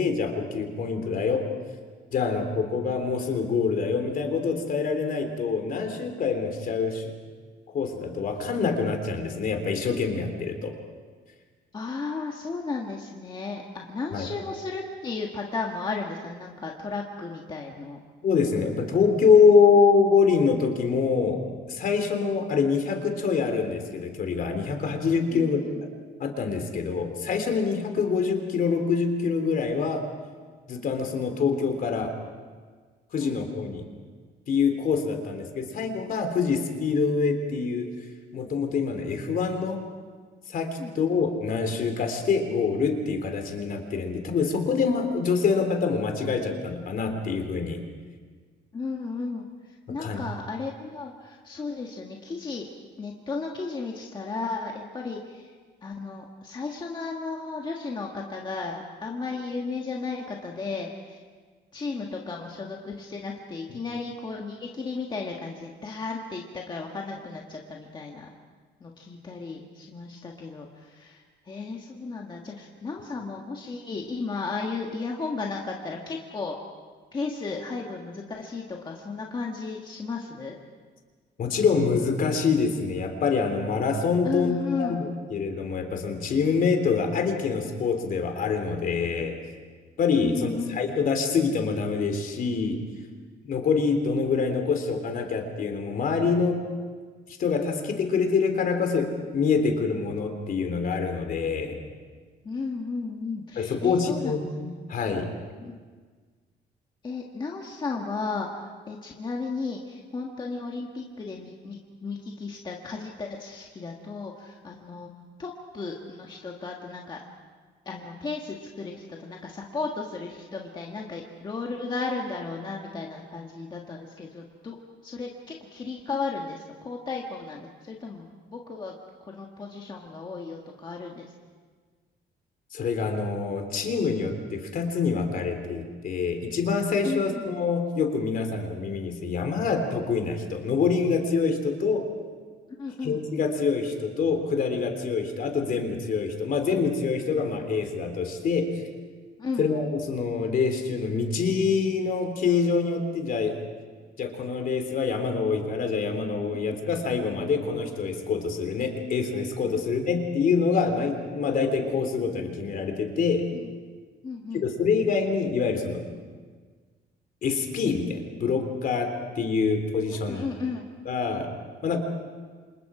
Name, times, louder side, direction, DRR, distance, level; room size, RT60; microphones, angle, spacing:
voice 1, 0.0-1.5 2.1-7.1 7.7-10.7 14.1-14.3 18.2-25.6 26.2-30.0 30.7-32.2 33.1-33.8 34.5-37.9 38.3-39.8 40.5-47.8 49.9-50.2 81.4-89.4 90.0-92.8 93.4-96.6 97.4-101.8 103.5-105.3 132.7-142.1 143.0-148.7 149.6-153.6 154.2-163.5 164.6-166.2 167.4-170.4 171.0-171.5 171.8-172.0, left 5 dB, 50° left, 5 dB, 3.2 m, -25 dB
voice 2, 11.7-18.0 25.3-25.5 33.2-33.3 40.8-40.9 48.7-49.4 49.9-52.6 53.0-55.5 55.8-61.2 61.7-68.3 68.8-76.6 77.1-80.6 84.2-85.0 90.2-90.8 102.4-104.3 105.6-105.8 107.0-115.1 115.4-117.2 117.9-124.8 125.0-129.0 129.2-131.3 137.0-137.4 142.8-143.2 149.4-149.6 163.6-163.7 164.2-164.6 170.1-170.9, left 4 dB, 25° left, 0 dB, 1.6 m, -34 dB
29.0 x 27.0 x 4.9 m, 1.5 s
cardioid pair, 165°, 18 cm